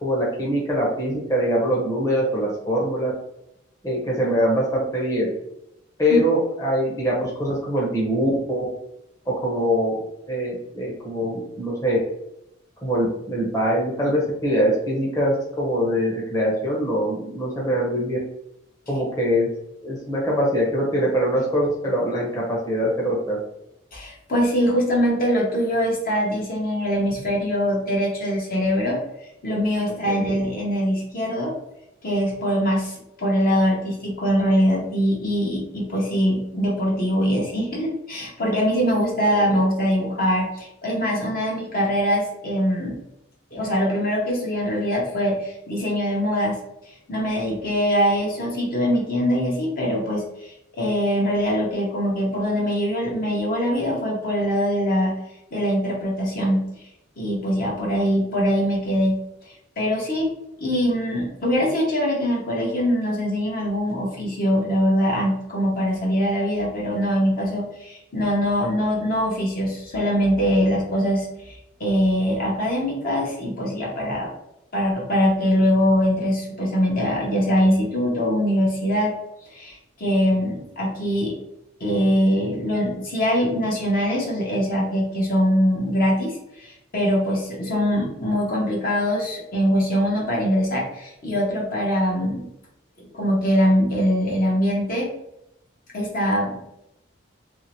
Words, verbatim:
como la química, la física, digamos, los números o las fórmulas, eh, que se me dan bastante bien. Pero hay, digamos, cosas como el dibujo o como, eh, eh, como no sé, como el, el baile, tal vez actividades físicas como de recreación, no, no se me dan muy bien. Como que es, es una capacidad que uno tiene para unas cosas, pero la incapacidad de hacer otras. Pues sí, justamente lo tuyo está, dicen, en el hemisferio derecho del cerebro, lo mío está en el, en el izquierdo, que es por más por el lado artístico en realidad, y, y, y pues sí, deportivo y así, porque a mí sí me gusta, me gusta dibujar. Es más, una de mis carreras, em, o sea, lo primero que estudié en realidad fue diseño de modas. No me dediqué a eso, sí tuve mi tienda y así, pero pues eh, en realidad lo que como que por donde me llevó, me llevó la vida fue por el lado de la, de la interpretación, y pues ya por ahí, por ahí me quedé. Pero sí, y mm, hubiera sido chévere que en el colegio nos enseñen algún oficio, la verdad, ah, como para salir a la vida, pero no, en mi caso no, no, no, no oficios, solamente las cosas eh, académicas, y pues ya para, para, para que luego entres supuestamente a, ya sea a instituto o universidad, que aquí eh, lo- si hay nacionales, o sea, esa que, que son gratis, pero pues son muy complicados en cuestión, uno para ingresar y otro para mm, como que el, am- el- el ambiente está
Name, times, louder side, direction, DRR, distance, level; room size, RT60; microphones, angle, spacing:
voice 1, 0.0-3.1 3.8-5.3 6.0-8.7 9.3-12.0 12.8-18.2 18.9-19.5 19.8-23.4 30.1-30.4 39.4-39.6 87.7-87.8, equal, 15° left, -5 dB, 0.8 m, -23 dB
voice 2, 23.9-29.0 29.4-31.5 32.0-43.0 43.5-46.6 46.9-55.1 55.5-56.6 57.2-59.2 59.8-60.3 60.6-74.3 74.7-79.1 79.5-81.3 81.8-92.4 93.0-95.1 95.9-96.6, equal, 45° left, -3 dB, 0.9 m, -22 dB
3.0 x 2.7 x 2.9 m, 0.81 s
head